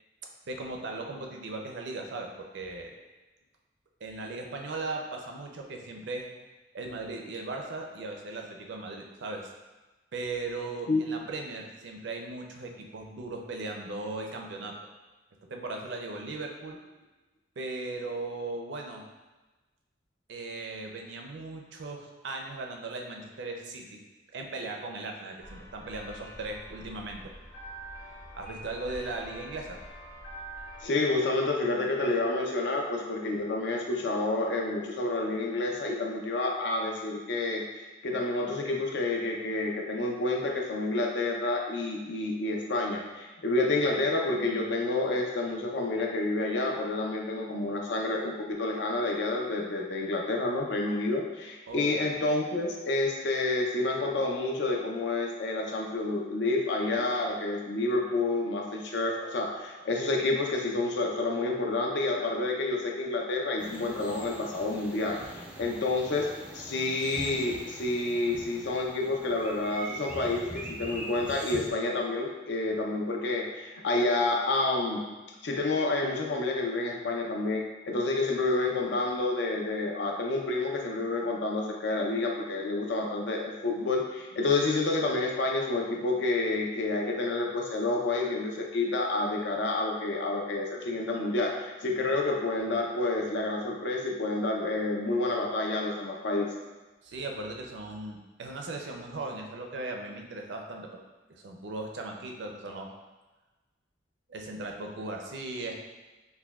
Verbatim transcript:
de como tal lo competitiva que es la liga, ¿sabes? Porque en la liga española pasa mucho que siempre el Madrid y el Barça y a veces el Atlético de Madrid, ¿sabes? Pero en la Premier siempre hay muchos equipos duros peleando el campeonato. Esta temporada se la llevó el Liverpool, pero bueno, eh, venía muchos años ganándole el Manchester City en pelea con el Arsenal, que siempre están peleando esos tres últimamente. ¿Has visto algo de la liga inglesa? Sí, justamente fíjate que te lo iba a mencionar, pues porque yo también he escuchado eh, mucho sobre la liga inglesa y también te iba a decir que, que también otros equipos que, que, que, que tengo en cuenta que son Inglaterra y, y, y España. Y fíjate Inglaterra porque yo tengo esta, mucha familia que vive allá, por eso también tengo como una sangre un poquito lejana de allá, de, de, de Inglaterra, ¿no? Reino Unido. Oh. Y entonces, este, sí me han contado mucho de cómo es eh, la Champions League allá, que es Liverpool, Manchester, o sea, esos equipos que sí son, son muy importantes y aparte de que yo sé que Inglaterra hizo buen trabajo en el pasado mundial. Entonces, sí, sí, sí son equipos que la verdad son países que sí tengo en cuenta y España también, eh, también porque allá um, sí tengo eh, mucha familia que vive en España también. Entonces ellos siempre me ven contando de, de uh, tengo un primo que siempre me ven contando acerca de la liga porque le gusta bastante el fútbol. Entonces sí siento que también España es un equipo que, que hay que tener pues el ojo ahí bien de cerquita a, de cara a lo, que, a lo que es el siguiente mundial. Sí creo que pueden dar pues la gran sorpresa y pueden dar eh, muy buena batalla a los demás países. Sí, aparte que son, es una selección muy joven, eso es lo que a mí me interesa bastante, porque son puros chamaquitos, que son los, el central Cocu García,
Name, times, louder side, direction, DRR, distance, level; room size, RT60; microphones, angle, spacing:
voice 1, 0.5-2.9 4.0-6.3 6.7-9.5 10.1-14.7 15.5-16.8 17.6-19.0 20.3-24.0 24.3-27.3 28.3-29.8 51.7-52.1 97.0-101.0 101.3-102.9 104.3-105.8, right 2 dB, 65° right, 2 dB, 0.5 m, -38 dB
sound 1, 25.4-30.9, right 1 dB, 35° left, 1.4 m, -45 dB
voice 2, 30.8-37.6 38.0-75.1 75.4-96.5, left 2 dB, 60° left, 0 dB, 0.5 m, -29 dB
sound 2, 63.6-71.7, right 1 dB, 5° right, 0.4 m, -43 dB
5.8 x 2.2 x 2.3 m, 1.2 s
head